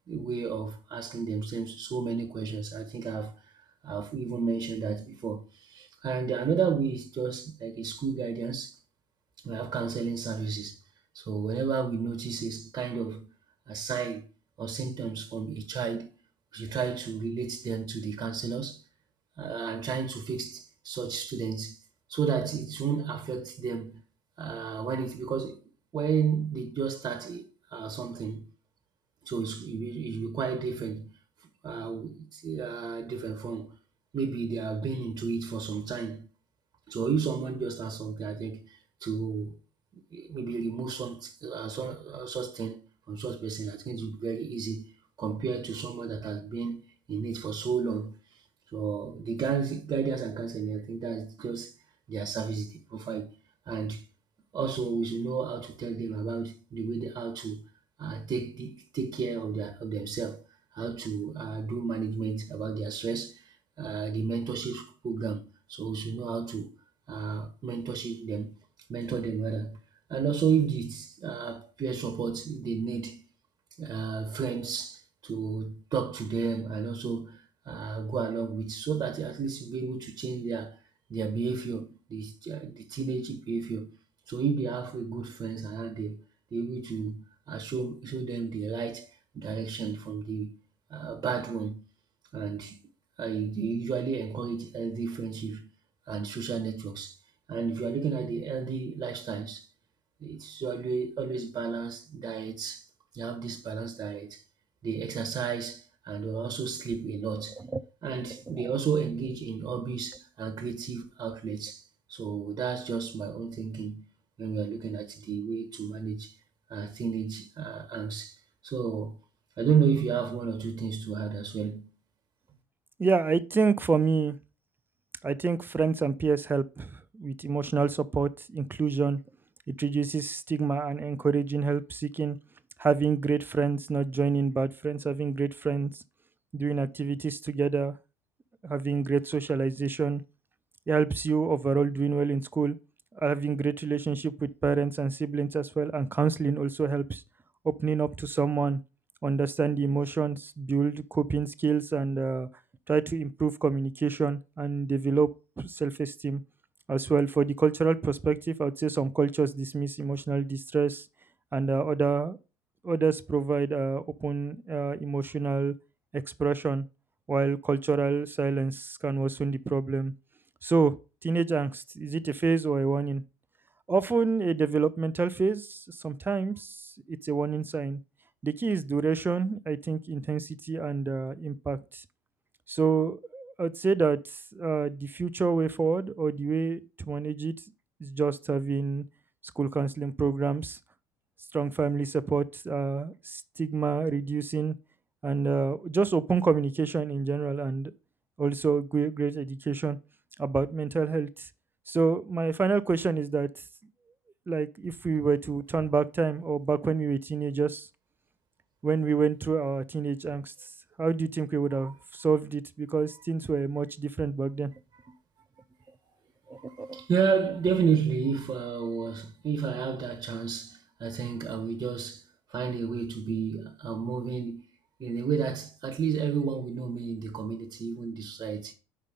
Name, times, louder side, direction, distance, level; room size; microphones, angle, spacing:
voice 1, 0.1-3.3 3.8-8.8 9.4-10.8 11.1-13.3 13.7-14.3 14.6-16.1 16.5-18.8 19.4-21.8 22.1-24.0 24.4-25.6 25.9-28.5 29.2-31.2 31.6-33.8 34.1-36.3 36.9-39.6 40.1-44.9 45.2-48.1 48.7-51.7 52.1-53.3 53.7-54.0 54.5-57.6 58.0-60.4 60.7-65.4 65.7-66.7 67.1-68.5 68.9-69.8 70.1-73.2 73.8-80.8 81.1-84.0 84.3-86.2 86.5-90.5 90.9-91.8 92.3-92.8 93.2-95.7 96.1-97.2 97.5-99.7 100.2-102.9 103.1-104.4 104.8-107.6 108.0-111.8 112.1-114.0 114.4-116.4 116.7-118.4 118.6-119.2 119.6-121.9 211.8-211.9 216.6-222.2 222.5-224.6 225.0-228.7, right 6 dB, 35° right, 1.3 m, -32 dB
voice 2, 123.0-124.4 125.2-129.2 129.7-132.4 132.8-136.0 136.5-138.0 138.6-140.2 140.9-142.8 143.1-147.2 147.6-148.8 149.2-152.5 152.9-155.3 155.6-156.4 156.9-161.1 161.5-162.4 162.8-165.7 166.1-166.8 167.3-170.1 170.6-170.9 171.2-173.2 173.9-178.0 178.4-182.0 182.7-186.8 187.1-187.5 188.0-189.0 189.6-190.8 191.5-194.7 195.2-197.9 198.4-200.0 200.4-201.5 201.9-203.5 204.5-207.9 208.8-210.7 211.0-214.7 216.5-217.0, right 5 dB, 20° right, 0.4 m, -28 dB
5.5 x 5.1 x 5.1 m
supercardioid pair, 90°, 11 cm